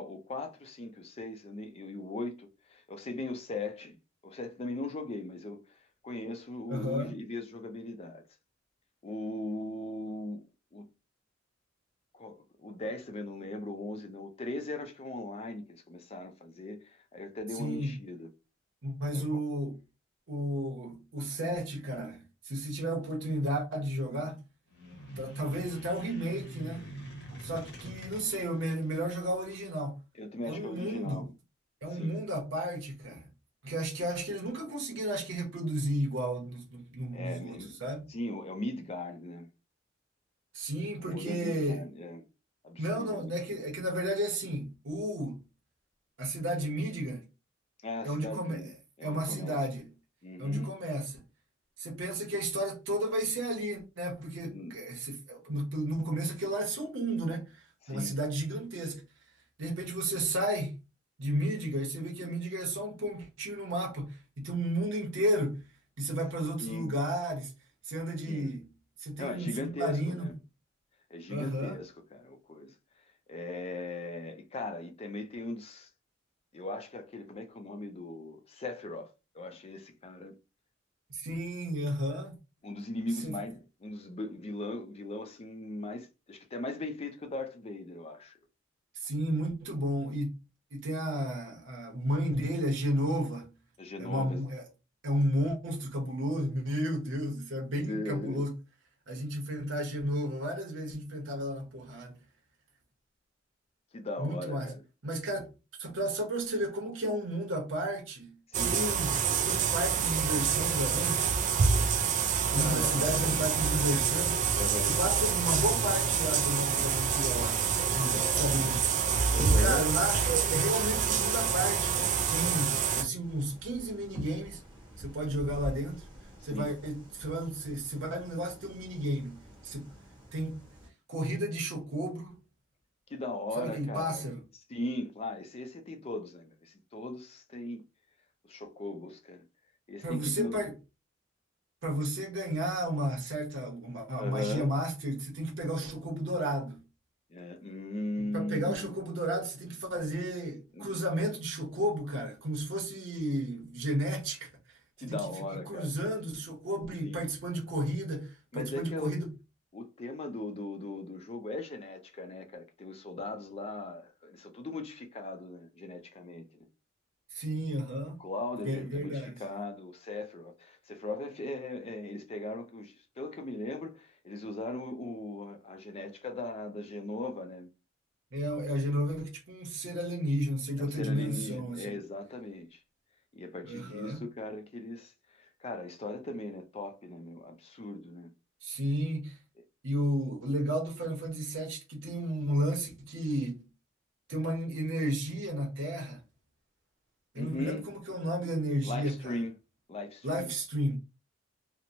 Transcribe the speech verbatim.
o quatro, o cinco e o seis, e o oito, eu sei bem o sete. O sete também não joguei, mas eu conheço o, uhum. e vejo jogabilidades. O, o, o dez também não lembro, o onze não. O treze era acho que o online que eles começaram a fazer, aí eu até dei uma mexida. Mas o, o, o sete, cara, se você tiver a oportunidade de jogar, talvez até o remake, né? Só que, não sei, é melhor jogar o original. Eu também acho que é o original. É um mundo à parte, cara. Que acho que acho que eles nunca conseguiram, acho que, reproduzir igual no, no, nos é, outros, sabe? Sim, é o Midgard, né? Sim, porque... É, não, não, é que, é que na verdade é assim, o, a cidade de Midgard é, é, onde come, é, é uma começa. cidade, uhum. é onde começa. Você pensa que a história toda vai ser ali, né? Porque no, no começo aquilo lá é seu mundo, né? Sim. Uma cidade gigantesca. De repente você sai de Midgard, você vê que a Midgard é só um pontinho no mapa, e tem um mundo inteiro, e você vai para os outros Sim. lugares, você anda de... Você tem Não, um é gigantesco, né? É gigantesco, uhum. cara, uma coisa. É... E, cara, e também tem um dos... Eu acho que é aquele... Como é que é o nome do... Sephiroth. Eu achei esse cara... Sim, aham. Uhum. Um dos inimigos Sim. mais... Um dos vilão, vilão, assim, mais... Acho que até mais bem feito que o Darth Vader, eu acho. Sim, muito bom. E, e tem a, a mãe dele, a Genova. A Genova. É, uma, é, é um monstro cabuloso. Meu Deus, isso é bem é. cabuloso. A gente enfrentar a Genova. Várias vezes a gente enfrentava ela na porrada. Que da hora. Muito mais. Cara. Mas, cara, só pra, só pra você ver como que é um mundo à parte, tem um parque de diversão também. Na cidade tem um parque de diversão. E passa uma boa parte lá do mundo lá. E, cara, lá é realmente um mundo à parte. Tem assim, uns quinze minigames. Você pode jogar lá dentro. Você vai, você, vai, você, você vai no negócio e tem um minigame. Você tem corrida de chocobro. Que da hora, sabe, cara. Pássaro. Sim, claro. Esse, esse tem todos, né, cara? Esse todos tem os chocobos, cara. Esse pra, você, que... pra, pra você ganhar uma certa uma, uma uhum. magia master, você tem que pegar o chocobo dourado. É. Hum... Pra pegar o chocobo dourado, você tem que fazer cruzamento de chocobo, cara. Como se fosse genética. Que tem da que hora, ficar cruzando o chocobo e participando de corrida. Mas participando é de corrida. O, o tema do, do, do, do jogo é genética, né, cara? Que tem os soldados lá, eles são tudo modificados, né, geneticamente, né? Sim, aham. Uhum. O Cloud é, é modificado, o Sephiroth. Sephiroth é, é, é, eles pegaram, pelo que eu me lembro, eles usaram o, a genética da, da Genova, né? É, a Genova é tipo um ser alienígena, um ser de outra dimensão. Assim. É, exatamente. E a partir uhum. disso, cara, que eles... Cara, a história também, né? Top, né, meu? Absurdo, né? Sim. E o legal do Final Fantasy sete é que tem um lance que tem uma energia na Terra. Eu não me lembro como que é o nome da energia. Life Stream. Life Stream. Life Stream.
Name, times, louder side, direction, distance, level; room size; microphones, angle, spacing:
voice 1, 0.0-4.0 4.2-5.6 6.0-8.2 9.0-10.4 10.7-10.9 12.1-18.3 19.1-19.3 30.2-31.3 31.9-32.2 37.1-37.8 38.1-39.5 41.0-42.2 42.6-43.3 47.8-48.7 49.0-49.6 50.2-50.7 54.4-54.8 57.8-58.2 66.6-66.9 68.3-68.5 69.2-70.4 71.1-72.8 73.3-75.9 76.5-80.4 82.6-88.3 93.8-94.5 97.8-98.4 103.9-104.8 108.5-108.9 112.5-113.5 114.5-115.0 118.0-118.6 119.3-119.9 126.4-126.7 133.1-134.2 134.7-137.8 138.4-139.4 139.9-140.6 144.2-144.7 147.3-149.1 150.7-151.0 155.0-156.0 157.0-157.3 158.5-159.1 159.7-166.7 168.2-177.7 180.8-182.8 183.3-188.3 197.4-197.9 198.8-199.5 199.9-200.5, left 2 dB, 35° left, 0.4 m, -39 dB
voice 2, 6.7-7.1 17.6-17.9 18.8-19.8 20.3-24.4 25.2-26.8 27.4-30.0 30.4-31.3 31.8-33.3 33.6-38.1 40.5-41.8 42.8-45.4 46.2-47.2 48.0-48.7 49.0-49.9 50.4-51.2 51.8-57.5 57.9-59.0 59.6-60.7 61.2-64.1 64.4-65.6 66.0-67.5 67.9-68.6 69.0-70.3 71.3-71.8 81.1-82.3 83.2-83.4 89.0-90.4 90.7-93.5 94.0-94.6 95.0-98.5 99.1-102.2 104.2-104.7 105.0-105.5 105.8-109.2 109.4-111.3 112.4-114.4 114.8-117.6 117.9-118.9 119.4-124.6 125.0-126.0 126.4-129.9 130.3-130.6 131.1-132.4 133.6-134.4 140.0-140.7 141.8-146.8 148.3-154.5 155.0-159.3 167.3-168.2 168.6-169.4 178.3-181.9 183.6-184.3 188.6-189.4 189.8-193.6 194.3-196.2 197.3-199.4 200.2-201.0, right 1 dB, 85° right, 0.8 m, -33 dB
sound 1, 24.7-29.7, right 1 dB, 60° left, 0.8 m, -46 dB
sound 2, 108.5-123.0, right 6 dB, 40° right, 0.3 m, -27 dB
sound 3, 123.2-130.9, equal, 25° right, 1.2 m, -47 dB
2.9 x 2.0 x 2.6 m
head